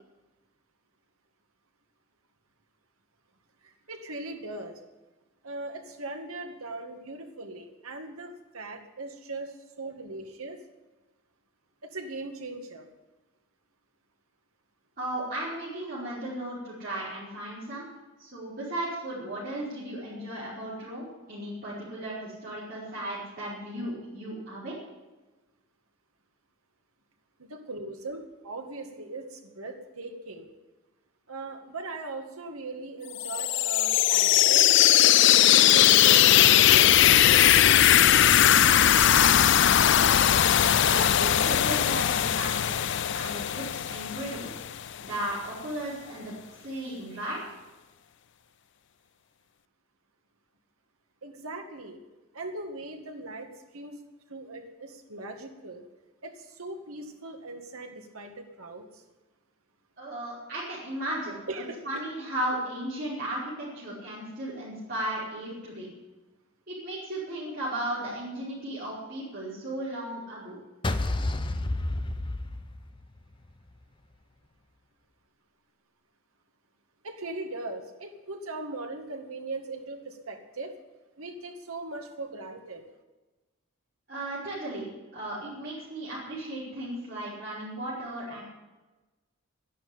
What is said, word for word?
It really does. Uh, it's rendered down beautifully, and the fat is just so delicious. It's a game changer. Oh, I'm making a mental note to try and find some. So, besides food, what else did you enjoy about Rome? Any particular historical sites that blew you away? The Colosseum, obviously, it's breathtaking. Uh, but I also really enjoyed uh, the Pantheon. Vatican is magnificent and it looks incredible. The oculus and the ceiling, right? Exactly. And the way the light streams through it is magical. It's so peaceful inside despite the crowds. Uh, I can imagine. It's funny how ancient architecture can still inspire awe today. It makes you think about the ingenuity of people so long ago. It really does. It puts our modern convenience into perspective. We take so much for granted. Uh, totally. Uh, it makes me appreciate things like running water and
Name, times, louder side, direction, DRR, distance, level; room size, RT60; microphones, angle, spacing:
voice 1, 3.6-4.8 5.4-10.6 11.8-12.9 27.4-30.5 31.3-34.7 35.3-38.0 51.2-52.0 52.3-53.5 53.7-53.9 54.3-55.8 56.2-58.9 61.5-62.0 77.0-80.7 81.2-82.8, right 2 dB, 85° right, 4 dB, 2.1 m, -39 dB
voice 2, 15.0-17.9 18.2-24.8 40.8-44.5 45.0-46.3 46.6-47.4 60.0-61.4 61.8-65.9 66.7-70.6 84.1-84.9 85.1-88.4, right 1 dB, 45° right, -10 dB, 5.3 m, -35 dB
sound 1, 33.2-44.9, left 11 dB, 55° left, 0.4 m, -20 dB
sound 2, 70.8-73.2, left 2 dB, 20° left, 0.7 m, -29 dB
13.0 x 11.0 x 8.8 m, 1.1 s
head